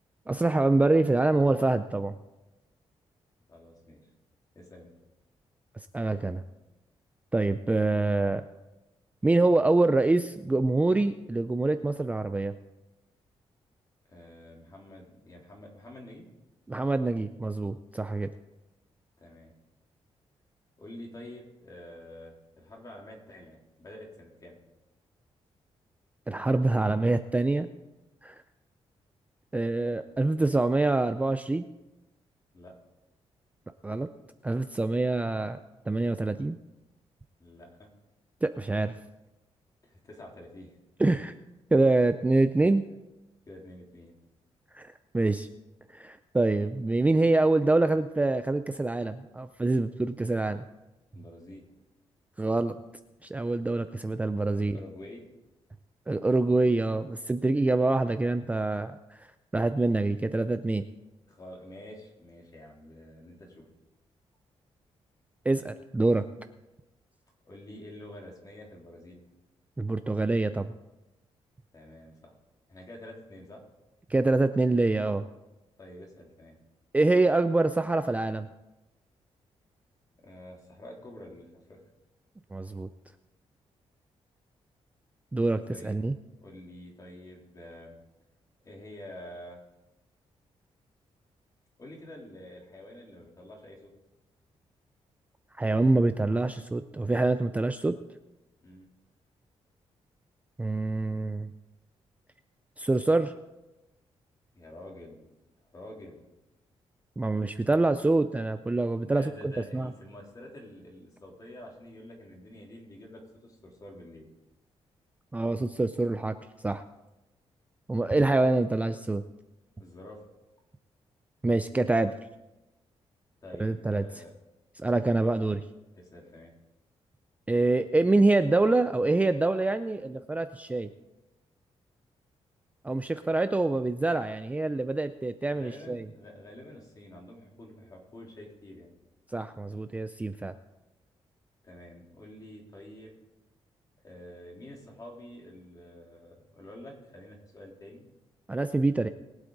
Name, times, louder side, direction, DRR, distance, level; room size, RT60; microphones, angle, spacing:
voice 1, 0.3-2.1 5.9-6.4 7.3-8.4 9.2-12.5 16.7-18.3 26.3-27.7 28.2-28.4 29.5-31.6 33.8-34.1 34.4-35.6 35.9-36.6 38.4-38.9 41.0-41.3 41.7-42.8 44.7-45.5 45.9-50.7 52.4-52.8 53.2-54.8 56.1-58.9 59.2-59.3 59.5-60.8 65.5-66.3 69.8-70.7 74.1-75.2 76.9-78.5 82.5-82.9 85.3-86.1 95.6-98.0 100.6-101.5 102.8-103.3 107.2-109.3 109.7-109.9 115.3-116.3 116.6-116.8 117.9-119.2 121.4-122.2 123.6-124.0 124.8-125.6 127.5-130.9 132.8-136.0 139.3-140.5 148.5-149.1, right 2 dB, 15° right, 9 dB, 0.4 m, -25 dB
voice 2, 3.5-4.0 4.5-4.9 14.1-16.2 19.2-19.5 20.8-24.6 32.5-32.7 37.4-37.9 39.8-40.8 43.5-44.1 51.1-51.6 54.6-55.3 61.3-63.7 67.4-69.2 71.7-72.3 72.7-73.6 75.8-76.5 80.2-81.8 85.7-86.0 86.4-88.0 88.6-89.6 91.8-93.9 98.6-98.9 104.5-105.2 105.7-106.2 109.0-114.2 119.8-120.2 123.4-124.3 125.9-126.5 135.5-138.9 141.6-143.1 144.0-148.1, left 1 dB, 35° left, -1 dB, 3.4 m, -47 dB
22.0 x 8.2 x 4.0 m, 0.99 s
cardioid pair, 125°, 11 cm